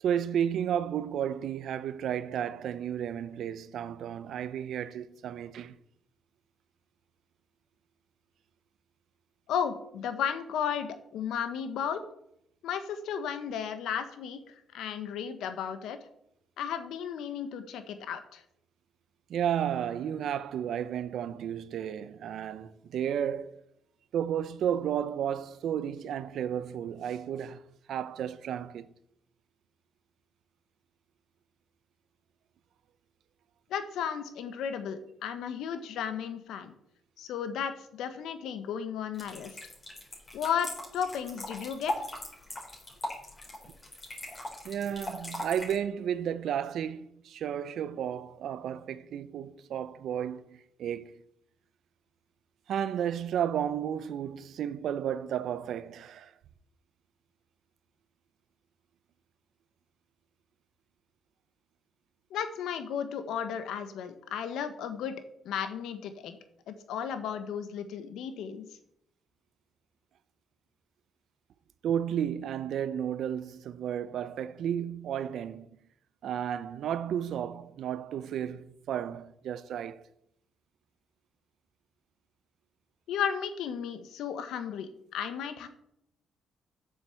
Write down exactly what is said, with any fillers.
So speaking of good quality, have you tried that the new ramen place downtown? I be heard it's amazing. Oh, the one called Umami Bowl? My sister went there last week and raved about it. I have been meaning to check it out. Yeah, you have to. I went on Tuesday and their Togosto broth was so rich and flavorful. I could ha- have just drunk it. That sounds incredible. I'm a huge ramen fan, so that's definitely going on my list. What toppings did you get? Yeah, I went with the classic shosho pop, a perfectly cooked soft boiled egg, and the extra bamboo shoots, simple but the perfect. That's my go to order as well. I love a good marinated egg. It's all about those little details. Totally, and their noodles were perfectly al dente, and not too soft, not too fir- firm, just right. You are making me so hungry. I might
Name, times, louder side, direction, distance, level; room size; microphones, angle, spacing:
voice 1, 0.0-5.8 19.3-23.6 24.1-27.6 27.9-28.9 44.6-51.1 52.7-56.3 71.8-75.7 76.2-80.0, right 9 dB, 70° right, 0.6 m, -33 dB
voice 2, 9.5-12.0 12.6-16.0 16.6-18.4 33.7-36.7 37.2-39.6 40.3-41.9 62.3-66.4 66.7-68.7 83.1-85.7, left 8 dB, 80° left, 1.2 m, -34 dB
sound 1, 39.1-45.8, left 1 dB, 25° left, 3.8 m, -39 dB
7.7 x 7.1 x 7.2 m
cardioid pair, 90°, 0 cm